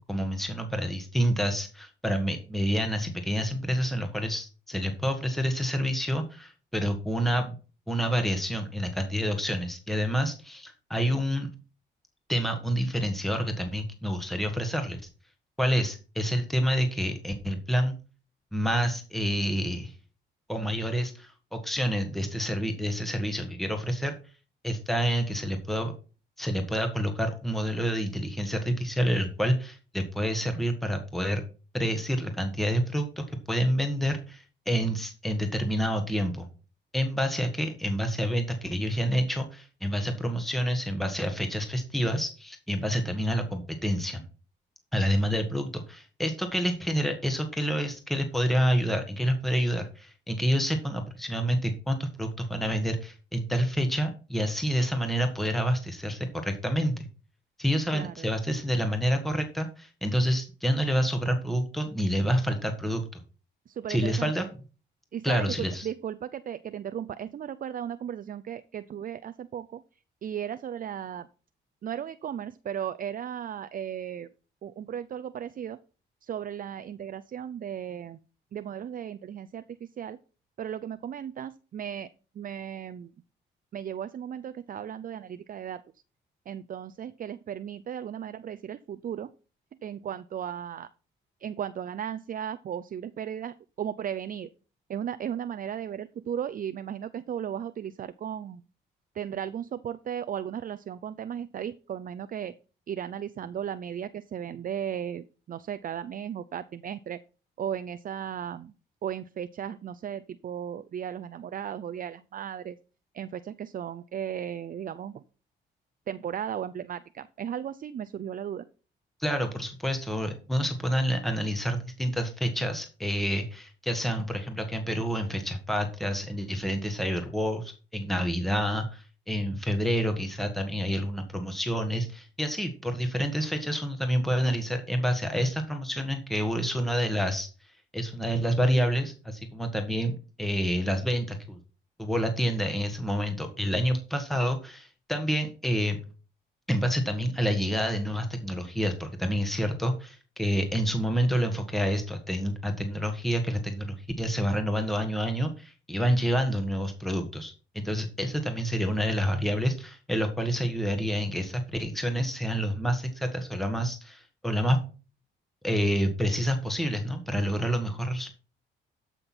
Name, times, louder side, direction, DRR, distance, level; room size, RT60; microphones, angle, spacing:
voice 1, 0.1-7.5 7.9-11.5 12.3-15.0 15.6-17.9 18.5-19.9 20.5-24.1 24.6-25.9 26.4-31.4 31.7-36.5 36.9-44.2 44.9-57.1 57.6-63.2 63.9-64.5 65.2-65.9 119.2-137.5 137.9-141.6 142.0-146.0 146.7-164.8 165.6-168.3, equal, ahead, 5 dB, 1.6 m, -28 dB
voice 2, 57.9-58.3 63.7-64.5 65.1-69.8 70.2-71.3 71.8-74.3 74.6-75.8 76.2-78.2 78.5-80.2 80.6-83.1 83.7-85.8 86.5-89.3 89.8-90.9 91.4-94.5 94.9-98.6 99.1-102.5 102.9-107.2 107.6-108.7 109.0-112.8 113.1-115.2 116.1-118.7, right 9 dB, 45° right, 13 dB, 0.5 m, -36 dB
13.0 x 5.9 x 4.3 m, 0.36 s
cardioid pair, 90°, 20 cm